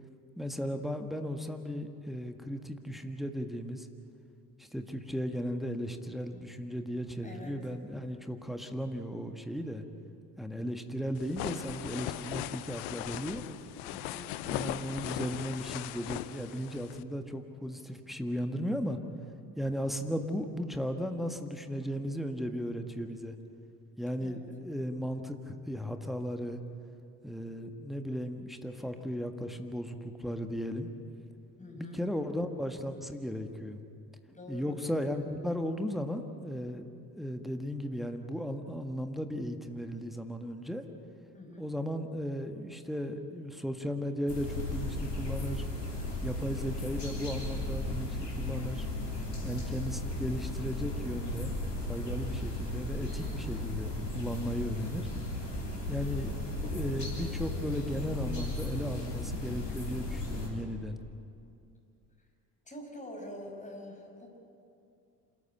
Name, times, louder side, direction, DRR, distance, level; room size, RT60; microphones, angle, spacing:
voice 1, 0.4-3.9 4.6-9.8 10.4-13.4 14.5-19.0 19.6-23.4 24.0-26.6 27.2-30.9 31.8-33.8 34.5-36.8 37.2-40.8 41.6-45.6 46.2-48.9 49.4-51.5 51.9-55.1 55.9-61.0, equal, ahead, 6 dB, 1.6 m, -36 dB
voice 2, 7.2-7.6 13.9-14.3 24.2-24.4 31.6-32.0 34.3-34.8 41.3-41.7 49.4-49.8 62.6-64.4, left 1 dB, 15° left, 1 dB, 5.9 m, -46 dB
sound 1, 11.2-17.0, left 14 dB, 55° left, 0.8 m, -39 dB
sound 2, 44.3-60.5, left 2 dB, 85° left, 3.5 m, -35 dB
27.0 x 13.5 x 9.1 m, 2.5 s
figure-of-eight pair, 55°, 47 cm